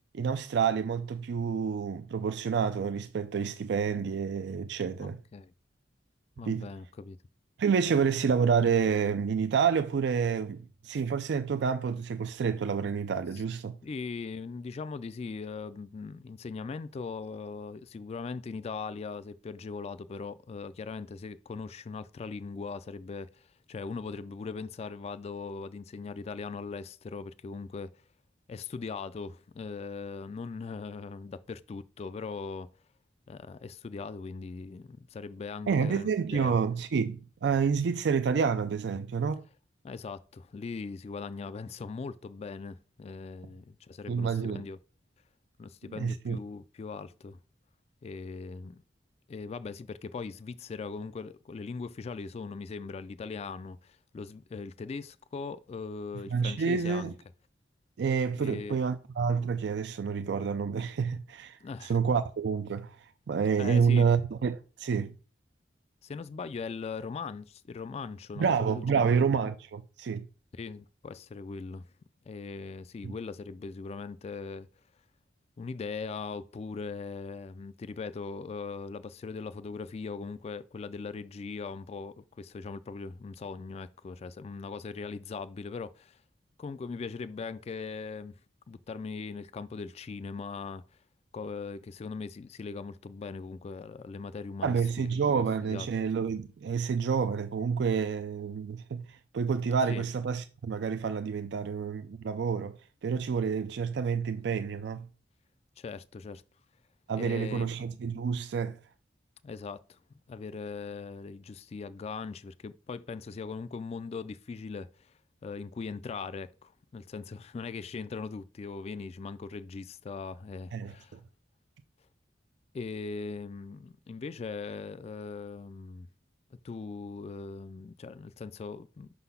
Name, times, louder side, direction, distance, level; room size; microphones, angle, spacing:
voice 1, 0.1-5.2 6.4-6.7 7.6-13.8 35.7-39.4 44.1-44.6 46.0-46.4 56.3-57.1 58.0-65.1 68.4-70.3 73.0-73.1 94.6-105.1 107.1-108.8 120.7-121.2, right 6 dB, 65° right, 0.4 m, -29 dB
voice 2, 5.0-5.5 6.4-7.2 13.8-27.9 28.5-32.7 33.3-36.6 39.8-44.8 45.6-47.4 48.0-48.8 49.3-57.1 58.3-58.8 61.6-61.9 63.6-64.1 66.0-69.0 70.5-71.8 72.3-74.7 75.6-86.2 86.6-88.3 88.7-90.8 91.3-95.9 99.9-100.1 105.8-106.4 107.1-107.7 109.4-110.0 110.3-115.1 115.4-121.2 122.7-126.1 126.6-129.1, left 4 dB, 35° left, 0.3 m, -40 dB
5.7 x 3.9 x 5.6 m
head